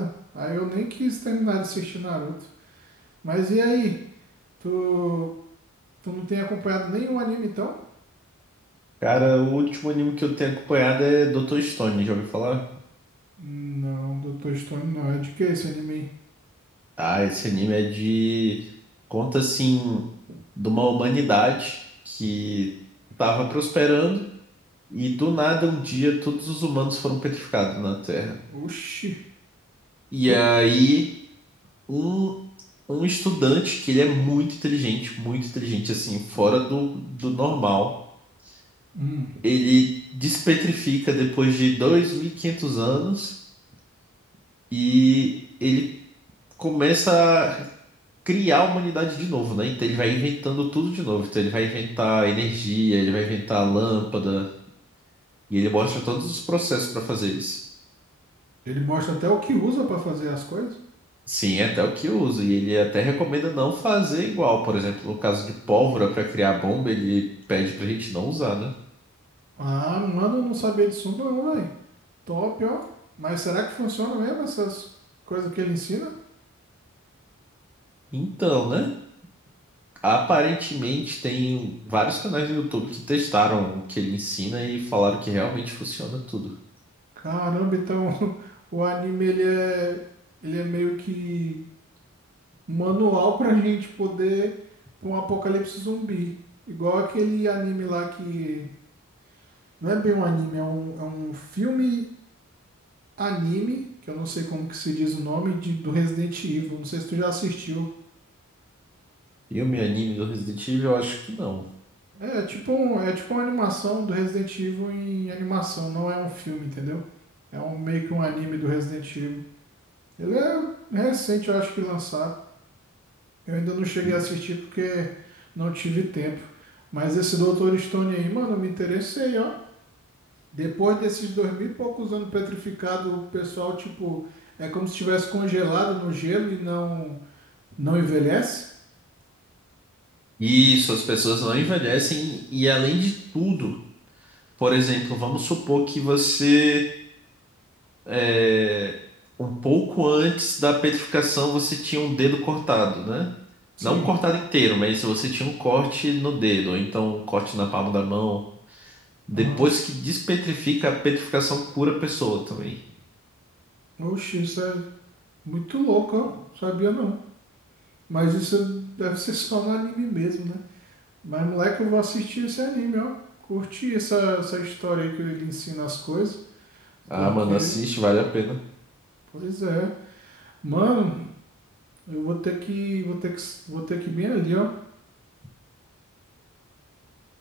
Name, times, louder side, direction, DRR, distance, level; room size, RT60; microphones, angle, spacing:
voice 1, 0.0-2.4 3.2-4.0 4.6-5.3 6.0-7.7 13.4-16.1 28.5-29.2 30.3-30.4 38.9-39.4 58.7-60.8 69.6-71.7 72.3-72.9 73.2-74.8 75.3-76.1 87.2-90.1 90.4-91.6 92.7-94.5 95.0-96.3 96.7-98.7 99.8-102.1 103.2-107.9 112.1-117.0 117.5-119.5 120.2-122.3 123.5-125.1 125.6-126.5 126.9-129.6 130.5-134.2 134.6-137.2 137.8-138.6 153.8-154.1 159.3-159.7 164.0-164.9 165.5-167.2 168.1-170.6 171.2-173.2 173.5-176.4 177.1-177.8 179.3-180.0 180.2-181.3 182.1-184.7, right 2 dB, 40° right, 1 dB, 0.8 m, -25 dB
voice 2, 9.0-12.7 17.0-18.6 19.1-20.1 20.6-21.8 22.1-22.7 23.2-24.3 24.9-28.4 30.1-31.1 31.9-32.3 32.9-37.9 39.4-43.3 44.7-45.3 45.6-45.9 46.6-47.7 48.3-54.5 55.5-57.6 61.3-68.7 78.1-78.9 80.0-86.5 109.5-111.6 124.0-124.1 140.4-143.8 144.6-146.9 148.1-148.9 149.4-153.3 153.8-158.4 159.3-162.8 177.1-178.6, equal, 10° right, 0 dB, 0.9 m, -23 dB
9.4 x 3.8 x 3.6 m, 0.71 s
head